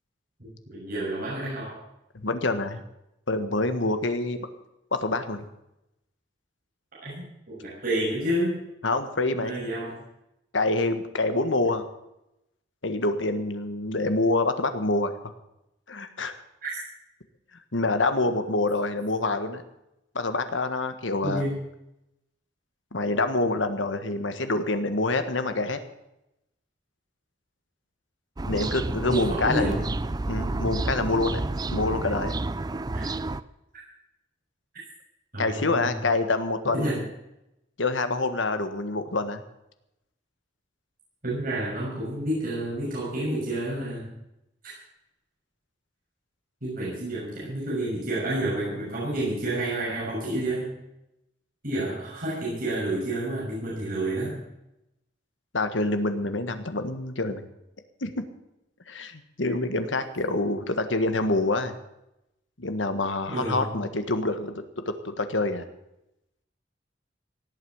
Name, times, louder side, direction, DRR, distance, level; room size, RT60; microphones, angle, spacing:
voice 1, 0.4-1.8 7.0-8.6 9.3-10.0 16.6-16.8 21.2-21.5 28.5-28.6 29.1-29.8 32.9-33.1 35.3-35.9 36.7-37.0 41.2-44.1 44.6-44.7 46.6-50.7 51.6-54.4 63.3-63.7, right 1 dB, 50° right, -7 dB, 6.7 m, -29 dB
voice 2, 2.1-2.8 3.3-4.5 4.9-5.4 8.8-9.7 10.5-11.8 12.8-15.1 15.9-16.4 17.7-19.6 20.1-21.4 22.9-25.8 28.4-29.8 30.3-31.4 31.7-32.4 35.4-37.0 37.8-39.4 55.5-57.4 58.0-58.2 58.9-61.7 62.6-65.7, left 2 dB, 85° left, 9 dB, 1.5 m, -26 dB
sound 1, 28.4-33.4, right 2 dB, 20° right, 0.5 m, -30 dB
17.5 x 8.1 x 8.8 m, 0.88 s
head